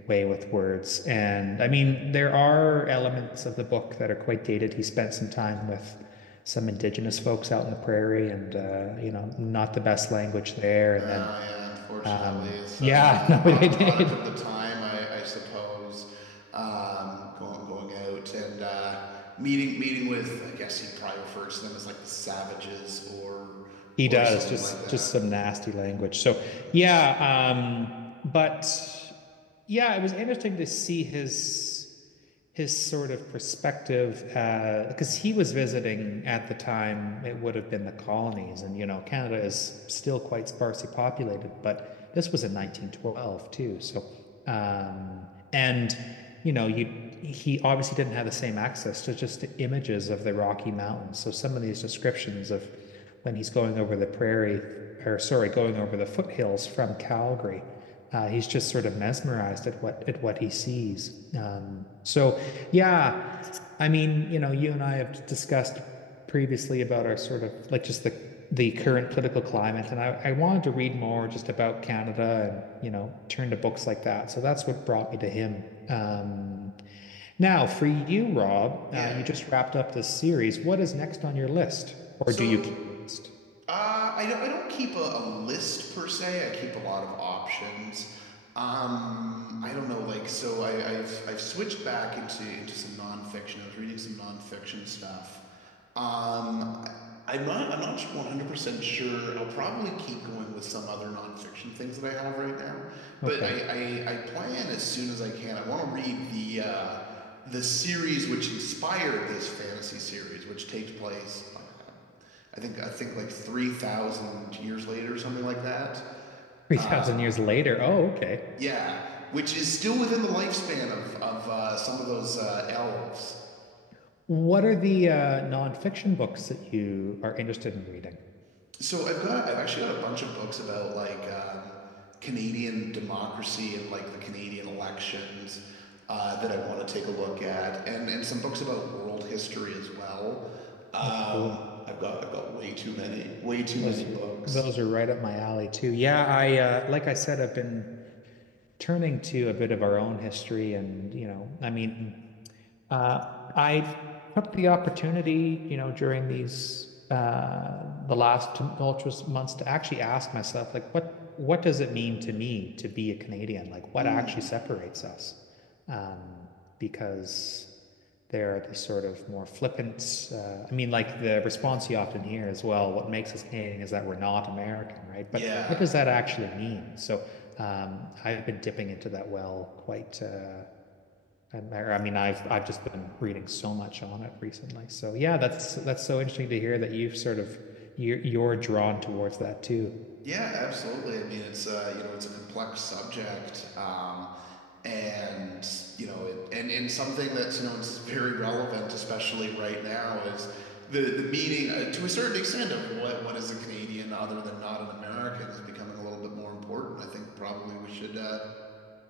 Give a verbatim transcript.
way with words. And I mean, there are elements of the book that are quite dated. He spent some time with some indigenous folks out in the prairie, and uh, you know, not the best language there. And then, uh, yeah, unfortunately, um, so yeah, no, they did. At the time, I, I suppose, um, going going out and uh, meeting meeting with, I guess he probably refers to them as like the savages, or he or does just like just some nasty language. So yeah, um, but yeah, it was interesting to see his. his sort of perspective, because uh, he was visiting at the time, it would have been the colonies, and you know, Canada is still quite sparsely populated, but this was in nineteen twelve too. So, um, and you know, you he obviously didn't have the same access to just the images of the Rocky Mountains. So some of these descriptions of when he's going over the prairie, or sorry, going over the foothills from Calgary, Uh, he's just sort of mesmerized at what at what he sees. Um, so, yeah, I mean, you know, you and I have discussed previously about our sort of like just the the current political climate, and I, I wanted to read more just about Canada and, you know, turn to books like that. So that's what brought me to him. Um, now, for you, Rob, yeah. uh, you just wrapped up this series. What is next on your list, or so, do you keep a list? Uh, I don't. I don't keep a, a list per se. I keep a lot of options. Um, I don't know. Like, so I, I've I've switched back into into some nonfiction. I was reading some nonfiction stuff. Um, I'm not. I'm not one hundred percent sure. I'll probably keep going with some other nonfiction things that I have right now. But okay. I, I I plan as soon as I can. I want to read the uh, the series which inspired this fantasy series, which takes place. I think I think like three thousand years later, or something like that. Three thousand uh, years later. Oh, okay. Yeah, which is still within the lifespan of of uh, some of those uh, elves. What are the uh, nonfiction books that you are interested in reading? So I've got I've actually got a bunch of books about like um, Canadian democracy and like the Canadian elections uh, that I want to take a look at, and and some books about world history as well. Um, oh, cool. I've got I've got way too many, way too those, many books. Those are right up my alley too. Yeah, I uh, like I said, I've been turning to a bit of our own history, and you know, I mean, uh, I took the opportunity, you know, during these uh, the last tumultuous months to actually ask myself, like, what what does it mean to me to be a Canadian? Like, what mm. actually separates us? Um, because there are these sort of more flippant, uh, I mean, like the response you often hear as well, what makes us Canadian is that we're not American, right? But yeah. What does that actually mean? So um, I've been dipping into that well quite, uh, I mean, I've I've just been reading so much on it recently. So yeah, that's that's so interesting to hear that you've sort of, you're, you're drawn towards that too. Yeah, absolutely. I mean, it's, uh, you know, it's a complex subject. Um, And, you know, it, and, and something that's, you know, it's very relevant, especially right now, is the, the meaning, uh, to a certain extent, of what, what is a Canadian other than not an American is becoming a little bit more important. I think probably we should uh,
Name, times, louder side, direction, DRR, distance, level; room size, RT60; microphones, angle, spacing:
voice 1, 0.1-5.9 6.2-11.3 12.0-14.1 24.0-27.9 28.2-29.1 29.7-31.8 32.6-41.8 42.1-44.0 44.5-45.3 45.5-46.0 46.4-46.9 47.2-52.7 52.9-54.6 55.0-57.6 58.1-63.5 63.8-65.7 66.3-68.2 68.5-81.8 82.3-82.6 83.1-83.2 103.2-103.5 116.7-118.4 124.3-128.2 141.0-141.6 143.8-144.2 144.5-147.9 148.8-152.2 152.9-153.2 153.5-153.9 154.4-161.1 161.4-165.3 165.9-166.5 166.8-167.6 168.3-175.4 175.7-180.7 181.5-187.5 188.0-189.9, left 5 dB, 45° left, 12 dB, 0.3 m, -27 dB
voice 2, 11.0-25.1 78.9-79.3 82.3-82.5 83.7-96.9 97.3-116.5 116.8-117.2 118.6-123.4 128.8-131.8 132.2-144.6 164.0-164.4 175.3-175.8 190.2-208.5, right 2 dB, 45° right, 3 dB, 0.9 m, -33 dB
12.5 x 7.8 x 4.2 m, 2.3 s
head